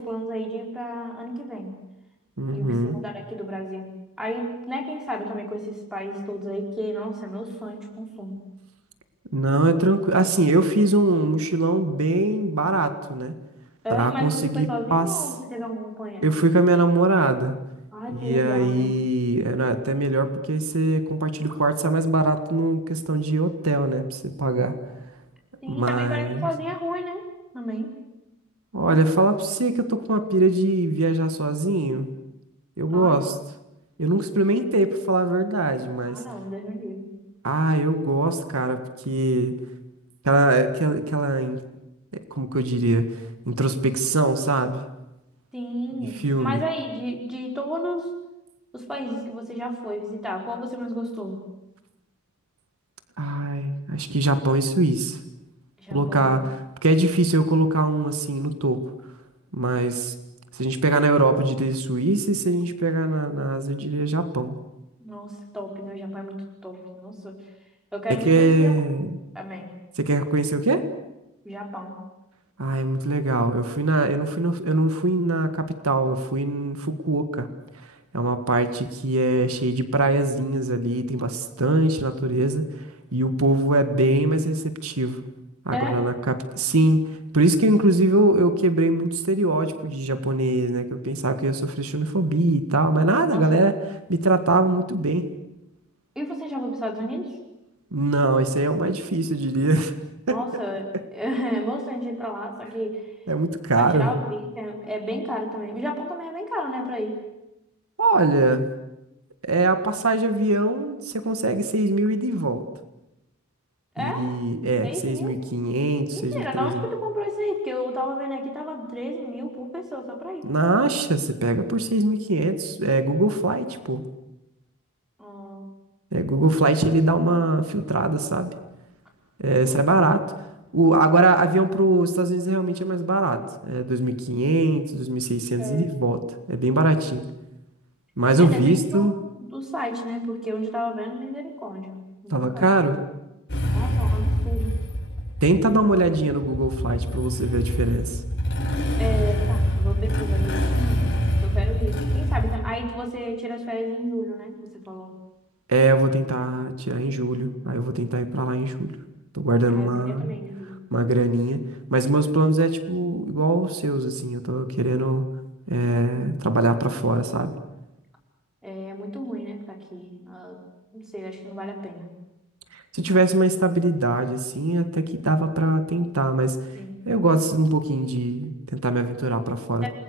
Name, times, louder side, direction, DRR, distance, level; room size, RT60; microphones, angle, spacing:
voice 1, 0.0-1.7 2.5-2.7 2.9-3.9 4.2-8.4 13.8-16.3 17.9-18.9 25.6-27.2 27.5-27.9 32.9-33.2 36.0-37.1 45.5-48.1 48.7-51.4 55.8-56.4 65.0-67.3 67.9-68.7 69.3-69.7 71.4-72.0 85.7-86.0 93.3-93.6 96.1-97.3 100.3-103.1 103.8-107.2 113.9-114.3 114.8-115.4 116.1-120.4 125.2-125.7 129.7-129.8 135.6-135.9 138.4-138.6 138.9-142.0 142.2-142.7 143.7-144.8 148.9-151.0 151.4-154.6 154.9-155.1 159.7-160.8 168.6-170.6 170.9-172.1 176.7-177.1 179.8-179.9, equal, 5° right, 1 dB, 4.8 m, -32 dB
voice 2, 2.4-3.0 9.3-13.3 13.9-15.1 16.2-17.6 18.1-24.8 25.7-26.5 28.7-32.1 32.8-33.4 34.0-36.2 37.4-39.6 40.2-41.6 42.4-43.1 43.5-44.8 46.2-46.6 53.2-55.2 55.9-58.8 59.5-60.1 60.6-64.6 68.3-69.2 70.0-70.9 72.6-77.5 78.1-82.7 83.1-85.2 85.7-87.1 87.3-93.8 94.1-95.3 97.9-99.9 100.3-100.4 103.3-104.1 108.0-108.7 109.4-112.6 114.0-116.8 120.4-124.0 126.1-128.5 129.4-130.3 130.7-136.2 136.5-137.2 138.2-139.1 142.3-143.0 145.4-148.2 155.7-158.9 159.3-160.3 160.9-161.6 161.9-165.3 165.7-167.5 172.7-176.6 177.1-179.9, right 2 dB, 85° right, 10 dB, 1.8 m, -22 dB
Motorcycle / Engine starting, 143.5-152.6, equal, 55° left, 5.6 m, -24 dB
28.5 x 20.5 x 8.2 m, 0.91 s
head